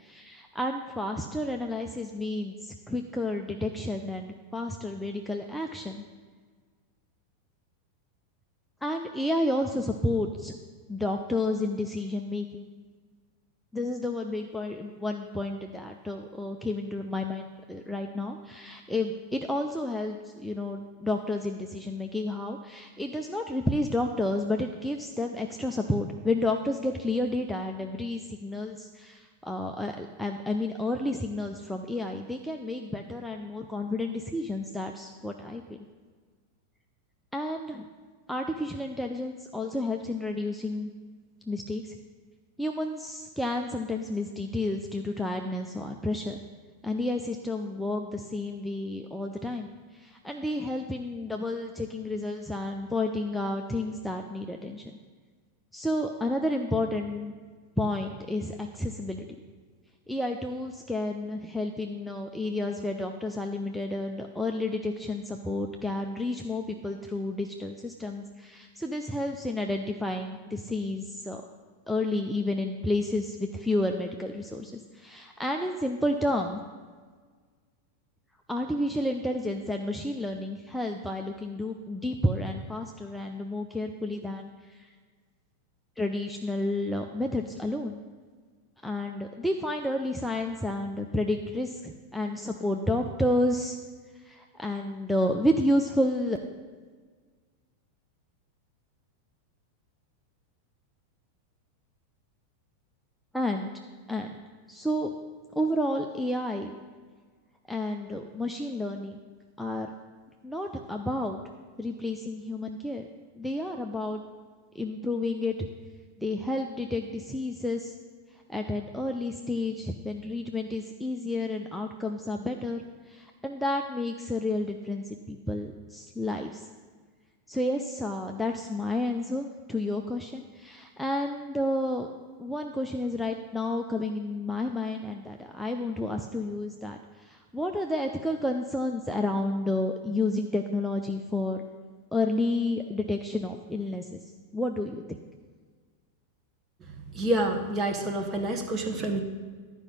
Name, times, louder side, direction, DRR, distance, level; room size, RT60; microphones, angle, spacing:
voice 1, 0.0-6.0 8.8-10.5 10.9-12.6 13.7-17.4 17.7-35.8 37.3-37.9 38.3-40.9 41.5-42.0 42.6-46.4 46.8-49.7 49.9-54.9 55.7-57.3 57.8-59.3 60.1-71.4 71.9-76.6 78.5-84.9 86.0-88.0 88.8-93.8 94.2-96.4 103.3-103.7 104.1-104.4 104.7-105.1 105.6-106.7 107.7-109.2 109.6-109.9 110.4-111.4 111.8-113.1 113.4-114.2 114.7-115.7 116.2-117.9 118.5-126.7 127.5-132.1 132.4-141.6 142.1-144.2 144.5-145.0, left 1 dB, ahead, 2 dB, 0.5 m, -31 dB
voice 2, 147.1-149.2, right 1 dB, 25° right, 3 dB, 1.2 m, -28 dB
11.5 x 5.0 x 5.3 m, 1.5 s
figure-of-eight pair, 90°, 0 cm